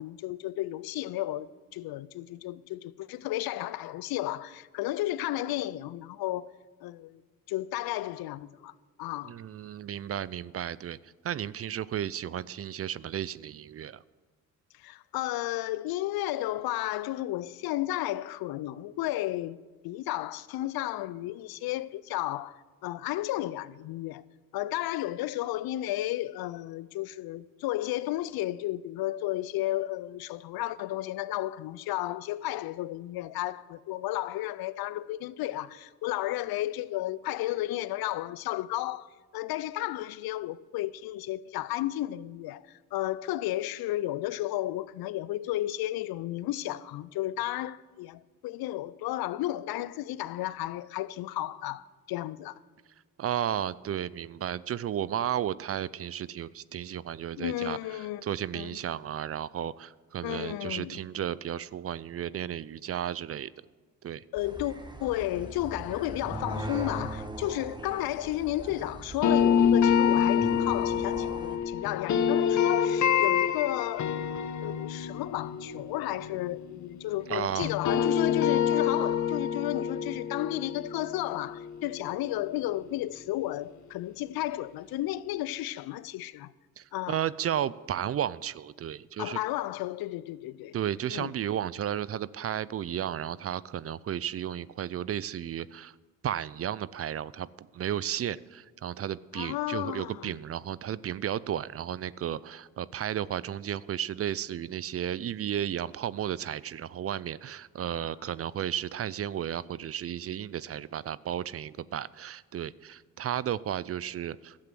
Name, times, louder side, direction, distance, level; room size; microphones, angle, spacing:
voice 1, 0.0-6.5 6.8-7.2 7.5-8.7 9.0-9.3 14.8-19.6 19.8-24.2 24.5-39.1 39.3-52.5 57.4-58.2 58.5-58.8 60.2-61.0 64.3-64.7 65.0-74.1 74.6-86.5 86.9-87.2 89.2-90.8 91.1-91.3 99.3-100.3 107.8-108.1, left 15 dB, 75° left, 0.5 m, -33 dB
voice 2, 9.2-11.0 11.2-14.0 53.2-63.5 64.0-64.2 77.3-77.7 86.8-89.4 90.7-95.9 96.2-114.6, right 10 dB, 40° right, 0.4 m, -33 dB
sound 1, 64.4-71.6, right 1 dB, 10° right, 1.5 m, -40 dB
sound 2, 69.2-77.3 77.6-82.6, left 8 dB, 50° left, 0.8 m, -27 dB
12.5 x 7.7 x 7.5 m
supercardioid pair, 60°, 37 cm